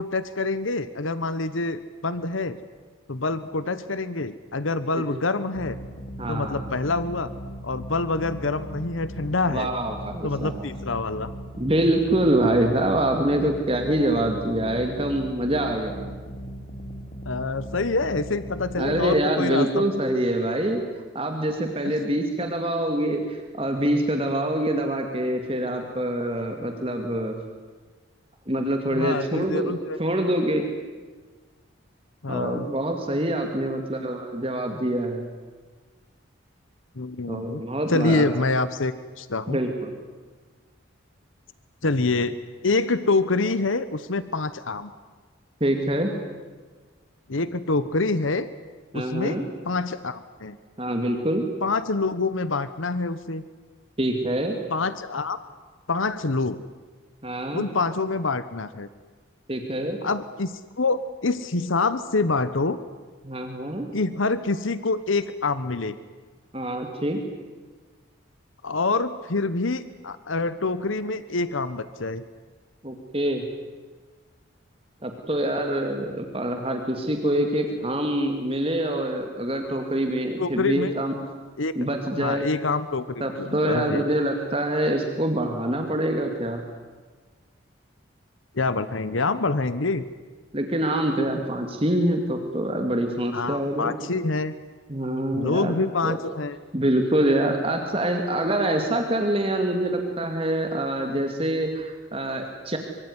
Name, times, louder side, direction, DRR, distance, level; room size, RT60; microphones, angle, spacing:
voice 1, 0.0-2.6 3.1-5.8 6.3-7.3 7.6-9.7 10.2-11.3 17.2-19.8 21.8-21.9 28.9-30.0 32.2-32.7 36.9-37.6 37.9-39.6 41.8-42.4 42.6-44.9 47.3-48.5 48.9-49.4 49.6-50.6 51.6-53.4 54.7-55.4 55.9-56.6 57.5-58.9 60.0-62.8 63.9-66.0 68.6-72.2 80.4-80.9 81.6-81.7 82.2-84.0 88.5-90.0 93.3-94.5 95.3-96.6, left 3 dB, 80° left, 13 dB, 1.1 m, -26 dB
sound 1, 5.5-19.2, right 1 dB, 35° left, 3.4 m, -38 dB
voice 2, 6.2-6.6 9.5-10.7 11.6-16.0 18.7-20.8 21.1-27.4 28.5-30.7 32.3-35.3 37.3-38.2 39.5-39.9 45.6-46.1 48.9-49.4 50.8-51.4 54.0-54.6 57.2-57.6 59.5-60.0 63.2-63.9 66.5-67.2 72.8-73.4 75.0-81.1 81.8-82.5 83.2-86.6 90.5-93.9 94.9-95.7 96.0-96.2 96.7-102.8, right 1 dB, 30° right, 4 dB, 2.4 m, -25 dB
24.5 x 24.0 x 9.8 m, 1.4 s
head